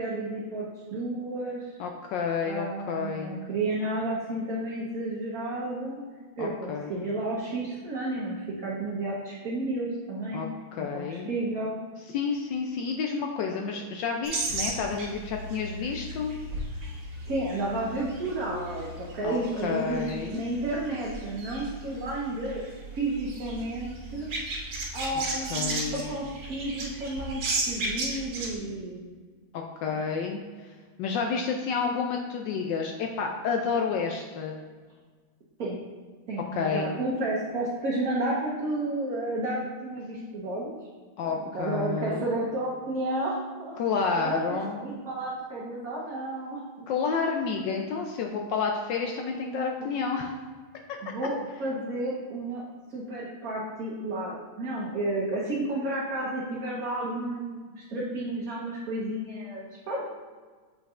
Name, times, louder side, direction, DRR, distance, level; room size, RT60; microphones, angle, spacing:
voice 1, 0.0-1.7 2.4-6.0 6.4-10.4 10.8-11.7 17.2-22.6 23.0-24.3 24.9-27.4 27.7-29.1 29.9-30.0 35.6-35.8 36.3-40.7 41.2-43.7 44.1-46.9 49.8-49.9 51.0-52.6 52.9-60.0, right 2 dB, 55° right, -5 dB, 1.2 m, -32 dB
voice 2, 1.8-3.3 6.4-6.9 10.3-10.5 10.7-11.3 12.1-16.3 19.2-20.4 25.5-26.0 29.5-30.4 31.0-34.5 36.5-36.9 41.2-42.3 43.8-44.8 46.9-50.3, left 5 dB, 75° left, 2 dB, 1.1 m, -30 dB
sound 1, 14.2-28.5, right 2 dB, 80° right, 2.0 m, -35 dB
7.4 x 5.2 x 2.5 m, 1.5 s
omnidirectional pair, 2.3 m